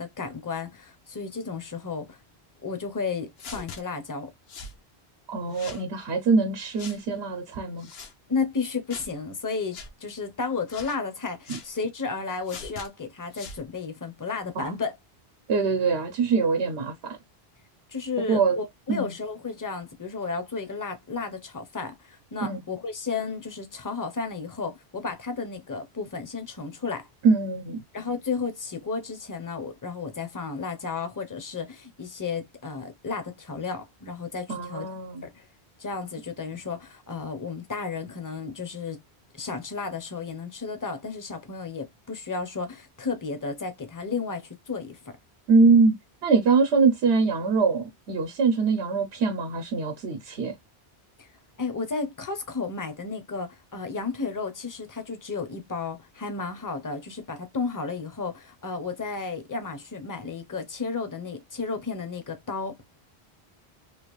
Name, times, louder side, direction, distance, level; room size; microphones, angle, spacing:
voice 1, 0.0-2.2 2.6-4.3 8.3-15.0 17.9-27.1 27.9-34.9 35.2-35.5 35.8-39.0 39.4-45.2 51.2-51.3 51.6-62.8, left 4 dB, 25° left, 0.5 m, -33 dB
sound 1, 3.4-3.8 4.5-4.8 5.5-5.8 6.8-7.0 7.8-8.1 8.9-9.1 9.7-9.9 10.7-11.0 11.4-11.7 12.5-12.9 13.3-13.6, left 4 dB, 75° left, 0.9 m, -41 dB
voice 2, 5.3-7.9 11.5-11.6 14.6-14.7 15.5-17.2 18.3-18.6 18.9-19.1 22.4-22.6 27.2-27.8 34.5-35.2 45.5-46.0 46.2-50.5, right 4 dB, 85° right, 0.9 m, -23 dB
3.5 x 2.3 x 3.0 m
omnidirectional pair, 1.1 m